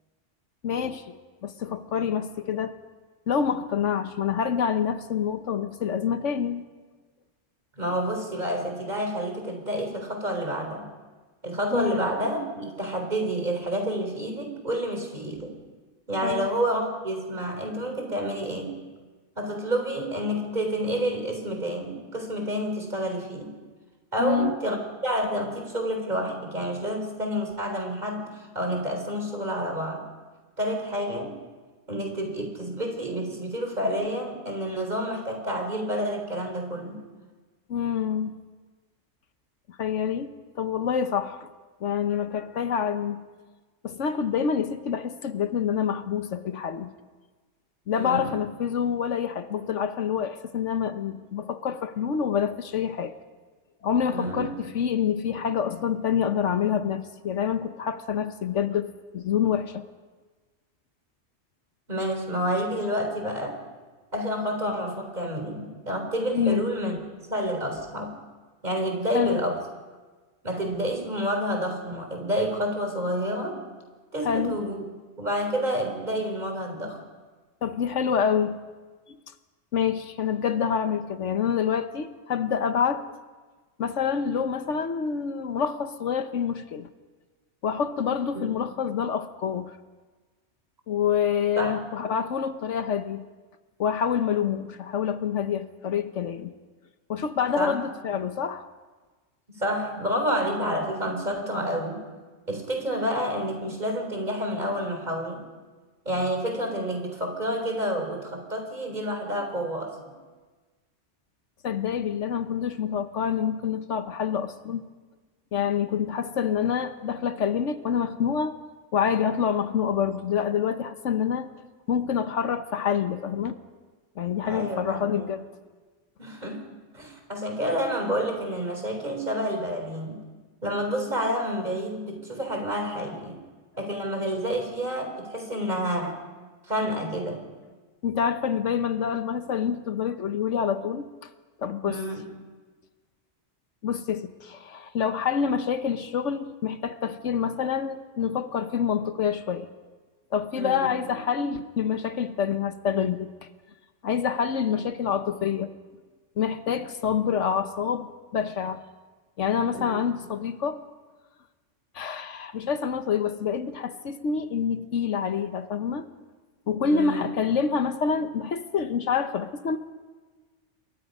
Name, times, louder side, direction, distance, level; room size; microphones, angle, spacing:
voice 1, 0.6-1.0 1.4-2.8 3.3-6.6 11.7-12.1 16.2-16.5 24.2-24.5 37.7-38.4 39.8-41.5 41.8-43.2 43.8-46.9 47.9-53.1 53.8-59.8 66.3-66.7 69.1-69.4 74.2-74.6 77.6-78.6 79.1-79.2 79.7-83.1 83.8-86.9 87.6-89.8 90.9-93.3 93.8-96.5 97.1-98.7 111.6-114.9 115.5-118.5 118.9-121.5 121.9-123.6 124.2-125.4 138.0-141.1 141.6-142.0 143.8-149.7 150.3-153.3 154.0-155.7 156.4-158.8 159.4-160.8 161.9-166.0 166.7-169.8, left 7 dB, 85° left, 1.3 m, -27 dB
voice 2, 7.8-10.9 11.4-15.5 16.1-18.7 19.4-23.5 24.1-30.0 30.6-31.4 31.9-37.0 47.9-48.4 54.1-54.5 61.9-63.6 64.1-68.2 68.6-69.6 70.4-73.6 74.1-74.8 75.2-77.0 88.4-88.6 91.6-91.7 97.6-97.8 99.5-102.0 102.5-105.4 106.1-110.1 124.4-125.3 126.2-126.7 126.9-130.2 130.6-133.4 133.8-136.2 136.7-137.4 141.8-142.2 150.5-150.9 159.7-159.9 166.8-167.3, equal, 35° right, 4.0 m, -29 dB
28.0 x 22.5 x 5.4 m
omnidirectional pair, 1.2 m